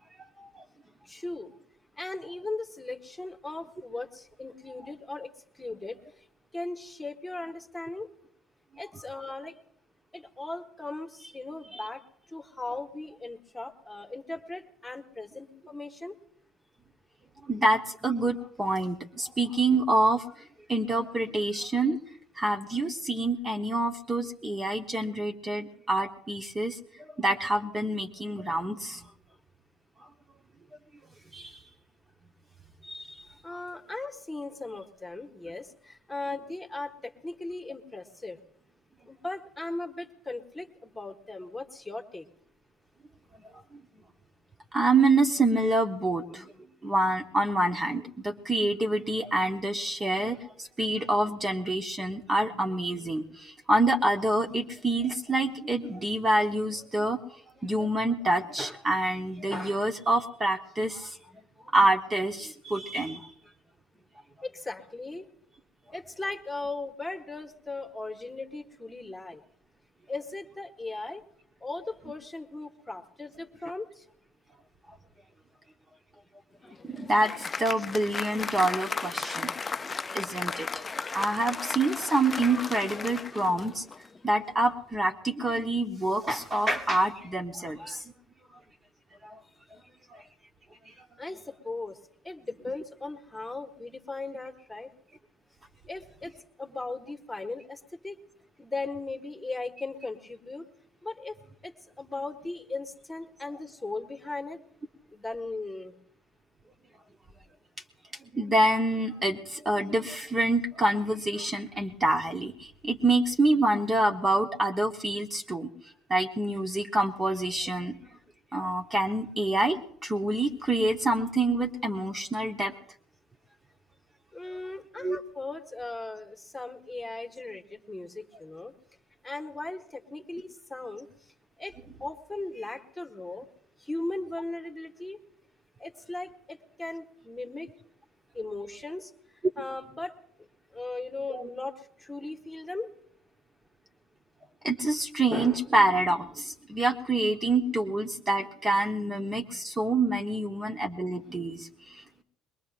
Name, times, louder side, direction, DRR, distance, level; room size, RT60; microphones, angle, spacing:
voice 1, 1.0-1.5 1.9-6.2 6.5-8.1 8.8-9.6 10.1-12.0 12.3-16.2 33.4-38.4 39.1-42.2 64.4-65.3 65.9-69.4 70.1-71.2 71.6-74.1 77.8-77.9 91.2-92.0 92.2-94.9 95.9-98.2 98.6-100.7 101.0-101.4 101.6-104.6 105.1-105.9 124.3-128.7 129.2-133.5 133.8-135.2 135.8-137.7 138.3-139.1 139.6-140.2 140.7-142.9, left 2 dB, 10° left, 5 dB, 1.6 m, -38 dB
voice 2, 17.5-20.2 20.7-22.0 22.4-26.8 27.2-29.0 31.3-31.6 32.8-33.1 43.5-43.6 44.7-46.5 46.8-57.2 57.6-61.2 61.7-63.3 76.8-79.5 80.1-80.8 81.1-83.8 84.2-88.0 89.2-89.4 90.1-90.2 90.9-91.0 108.3-115.7 116.1-118.0 118.5-122.7 125.0-125.2 141.3-141.5 144.6-152.2, right 2 dB, 25° right, 3 dB, 1.2 m, -27 dB
Applause, 76.6-84.2, left 4 dB, 25° left, 0.5 m, -35 dB
22.5 x 21.5 x 2.5 m, 0.71 s
hypercardioid pair, 60°, 0 cm